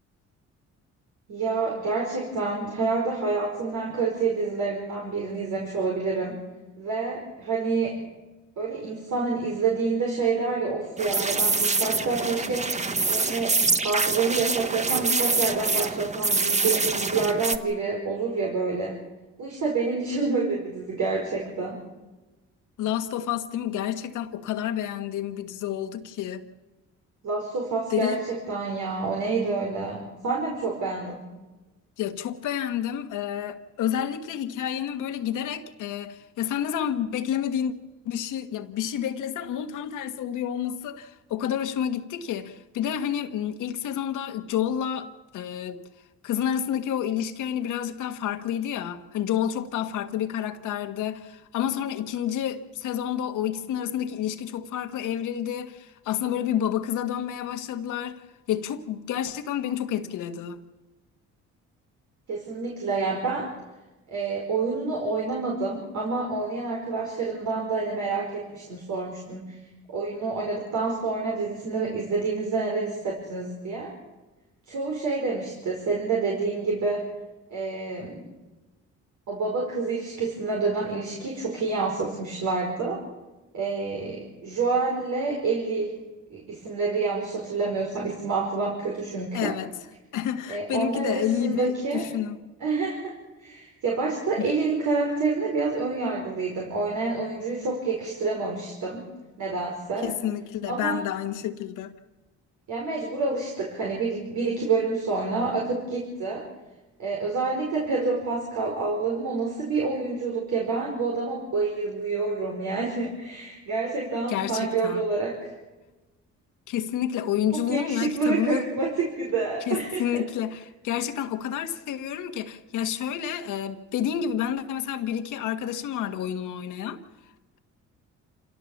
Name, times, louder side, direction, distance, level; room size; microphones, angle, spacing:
voice 1, 1.3-6.4 6.8-8.0 8.6-12.8 13.1-13.6 13.8-19.0 19.4-21.8 27.2-31.2 62.3-63.5 64.1-69.6 69.9-73.9 74.7-77.0 77.5-78.2 79.3-83.0 83.5-85.9 86.3-89.5 90.5-92.0 92.6-99.1 99.4-100.1 100.7-101.1 102.7-106.5 107.0-115.5 117.5-120.2, right 4 dB, 70° right, 5.2 m, -28 dB
sound 1, 11.0-17.6, right 3 dB, 25° right, 1.2 m, -25 dB
voice 2, 22.8-26.5 27.9-28.2 32.0-37.7 38.0-45.8 46.2-60.6 89.3-89.7 90.1-92.4 94.4-94.5 100.0-102.0 114.3-115.0 116.7-118.6 119.7-127.0, left 10 dB, 85° left, 1.5 m, -29 dB
26.5 x 18.0 x 7.3 m
cardioid pair, 90°, 30 cm